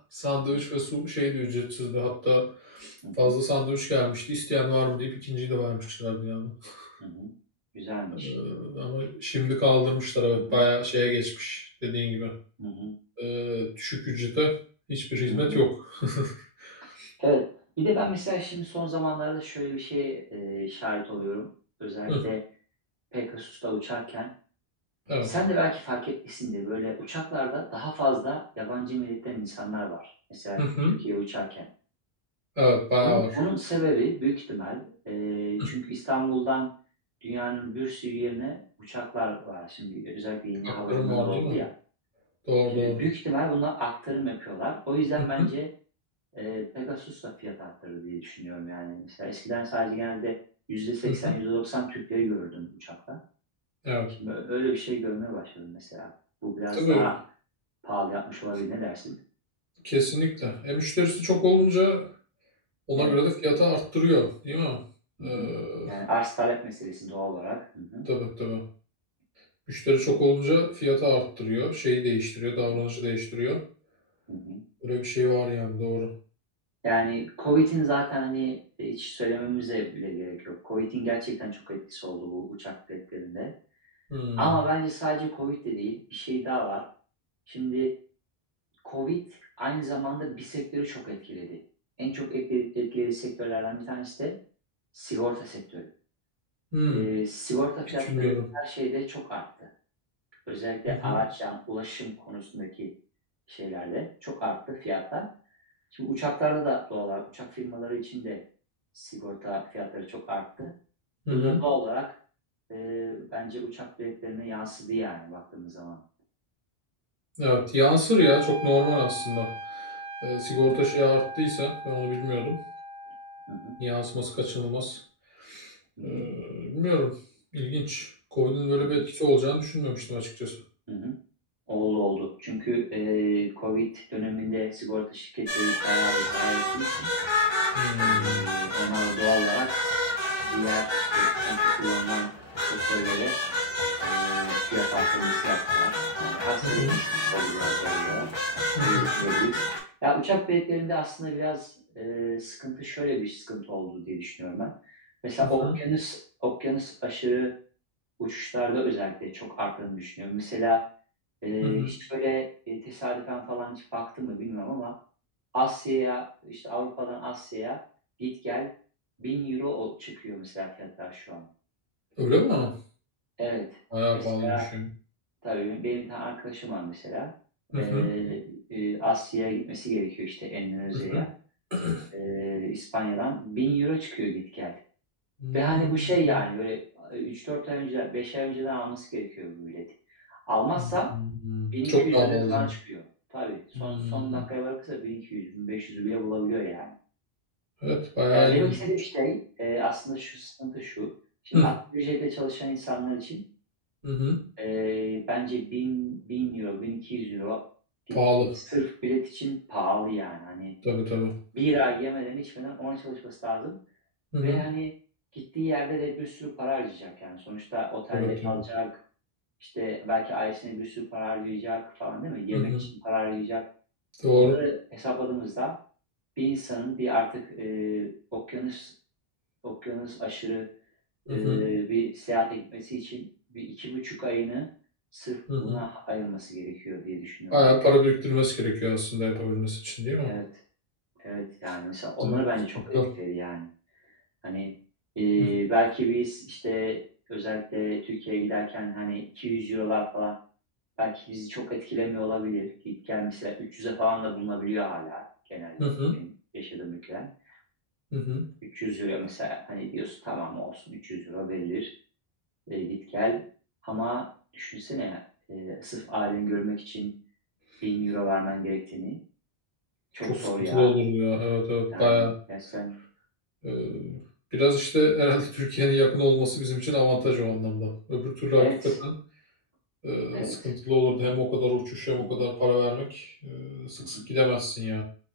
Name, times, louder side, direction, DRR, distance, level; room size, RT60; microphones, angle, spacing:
voice 1, 0.1-6.9 8.1-12.3 13.2-14.5 14.9-17.1 22.1-22.2 25.1-25.3 30.6-31.0 32.6-33.3 40.6-41.6 42.5-43.0 45.4-45.5 51.0-51.3 53.8-54.1 56.8-57.1 59.8-62.0 62.9-64.8 65.2-66.0 68.0-68.6 69.7-73.6 74.8-76.1 84.1-84.4 96.7-97.0 98.1-98.4 100.9-101.2 111.3-111.6 117.4-120.0 120.2-122.6 123.8-125.0 125.4-125.7 126.0-127.1 127.5-130.5 137.7-138.5 146.6-146.9 148.7-149.1 155.6-155.7 161.6-161.9 172.2-172.7 173.9-174.9 177.7-178.1 181.1-181.2 181.7-182.1 185.4-186.4 191.1-192.7 193.7-194.4 197.8-198.7 201.5-201.7 204.0-204.4 208.1-208.5 210.8-211.3 214.3-214.6 218.1-218.6 222.5-222.8 224.2-224.6 231.3-231.6 235.5-235.8 237.5-240.3 242.2-242.4 242.9-243.1 245.4-245.5 255.8-256.2 258.1-258.4 270.3-272.3 273.6-274.2 274.5-278.7 279.0-279.1 280.0-285.0, left 1 dB, 50° right, -7 dB, 2.7 m, -26 dB
voice 2, 7.0-7.3 7.7-8.3 10.3-10.6 12.6-12.9 15.3-15.6 17.2-17.5 17.8-21.5 21.8-22.4 23.1-24.3 25.2-31.6 33.0-36.7 37.2-41.7 42.7-45.7 46.3-50.4 50.7-53.2 54.2-56.1 56.4-57.1 57.8-59.1 62.9-63.1 65.2-65.5 65.9-68.1 72.5-72.8 74.3-74.6 76.8-83.5 84.4-86.8 87.5-87.9 88.8-89.2 89.6-91.6 92.0-94.3 94.9-95.9 96.9-99.7 100.5-102.9 103.5-105.3 106.0-108.4 108.9-110.7 111.3-112.1 112.7-116.0 120.6-120.8 123.5-123.8 126.0-126.3 128.9-129.0 130.9-131.1 131.7-137.1 138.0-139.8 140.4-142.3 142.6-143.4 144.0-148.3 148.8-157.5 158.2-160.9 161.4-164.9 165.5-167.8 168.2-168.7 169.2-171.4 173.4-173.8 174.1-174.7 175.4-177.3 177.8-178.4 178.7-181.3 182.1-184.7 185.5-189.8 190.3-191.1 191.7-193.0 193.3-196.9 198.3-201.1 201.5-203.4 204.6-207.6 208.1-208.2 208.7-210.7 211.5-213.7 214.4-214.9 215.3-218.9 219.6-222.7 223.0-223.6 224.3-225.8 226.4-228.9 229.6-230.7 231.3-233.2 233.5-234.7 235.1-237.7 240.2-240.4 241.2-242.8 243.2-243.7 244.4-244.7 245.2-247.0 247.3-250.3 251.0-255.2 255.5-256.3 256.5-257.5 258.7-261.9 262.7-263.4 263.8-265.2 265.5-267.2 267.8-269.2 270.1-270.9 271.9-273.0 278.6-278.9 280.3-280.7 282.2-282.4 284.0-284.2, right 1 dB, 25° right, -9 dB, 2.2 m, -30 dB
Wind instrument woodwind instrument, 118.2-124.3, right 1 dB, 5° right, 0.6 m, -38 dB
sound 1, 135.5-149.8, left 2 dB, 30° left, 1.0 m, -28 dB
5.6 x 2.8 x 2.8 m, 0.38 s
omnidirectional pair, 1.0 m